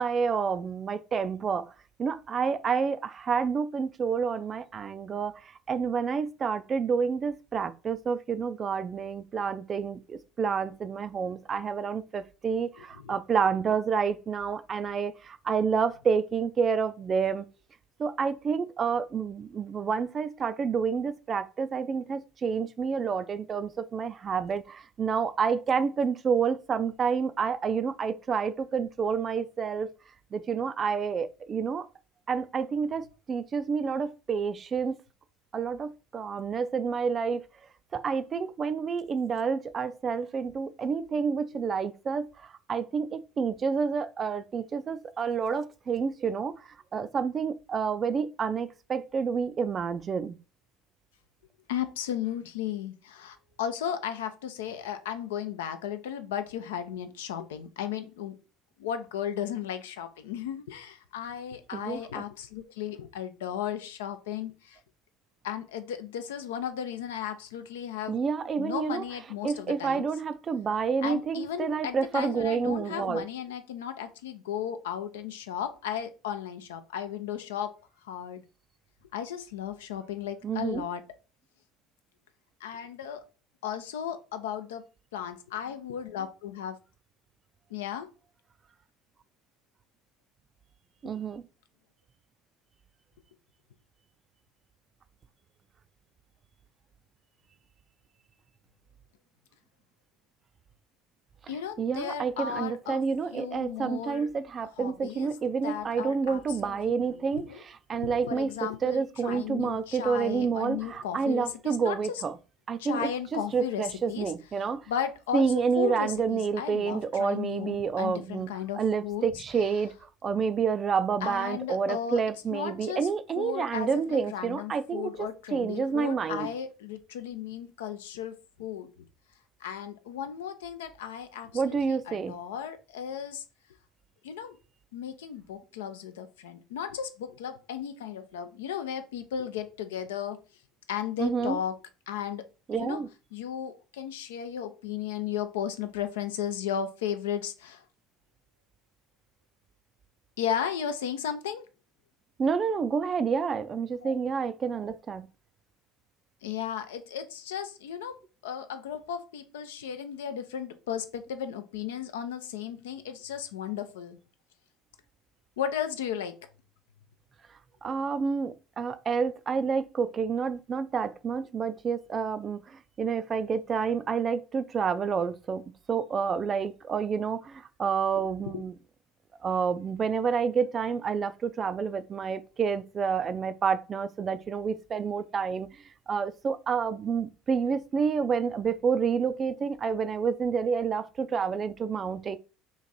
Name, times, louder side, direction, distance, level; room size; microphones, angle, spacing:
voice 1, 0.0-1.7 2.0-17.4 18.0-29.9 30.3-31.9 32.3-35.0 35.5-37.5 37.9-50.4 61.7-62.2 68.1-69.1 69.4-73.2 80.4-80.8 91.0-91.4 101.8-112.4 112.7-114.9 115.3-126.5 131.5-132.3 141.2-141.6 142.7-143.1 152.4-155.3 167.8-178.7 179.4-192.4, right 6 dB, 35° right, 0.3 m, -29 dB
voice 2, 51.7-58.4 58.8-64.8 65.4-68.2 68.6-70.1 71.0-77.7 78.0-78.4 79.1-81.0 82.6-83.2 83.6-84.8 85.1-86.8 87.7-88.1 101.5-103.0 103.3-104.3 104.8-105.4 105.6-107.6 108.0-112.2 112.8-114.3 114.9-115.5 115.8-119.2 121.2-122.2 122.5-123.1 123.4-128.9 129.6-133.4 134.2-134.6 134.9-140.4 140.9-141.8 142.1-142.4 142.7-143.0 143.3-147.8 150.4-151.6 154.0-154.2 156.4-158.2 158.4-164.2 165.6-166.3 178.4-178.6, left 9 dB, 75° left, 0.4 m, -35 dB
3.0 x 2.5 x 3.9 m
hypercardioid pair, 65°, 0 cm